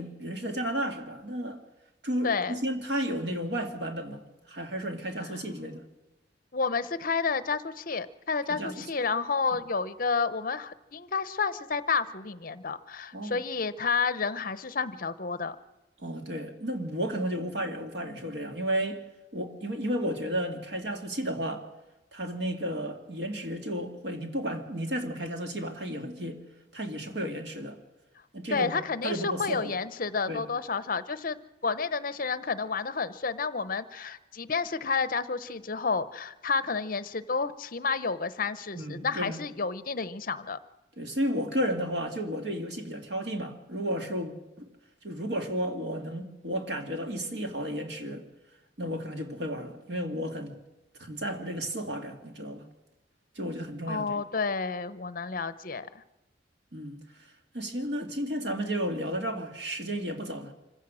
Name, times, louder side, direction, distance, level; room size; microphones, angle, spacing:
voice 1, 0.0-1.6 2.0-4.2 4.5-5.8 8.5-8.8 13.1-13.4 16.0-19.0 19.3-21.7 22.1-26.4 26.7-27.8 28.3-28.7 29.0-29.7 30.3-30.4 38.8-39.4 41.0-44.4 45.0-48.2 48.8-50.5 51.0-52.6 53.4-54.2 56.7-57.0 57.5-60.5, equal, 70° right, 2.3 m, -33 dB
voice 2, 2.2-2.6 6.5-15.6 28.5-31.4 31.6-40.6 53.9-56.0, left 5 dB, 50° left, 0.8 m, -30 dB
26.0 x 16.0 x 6.3 m
head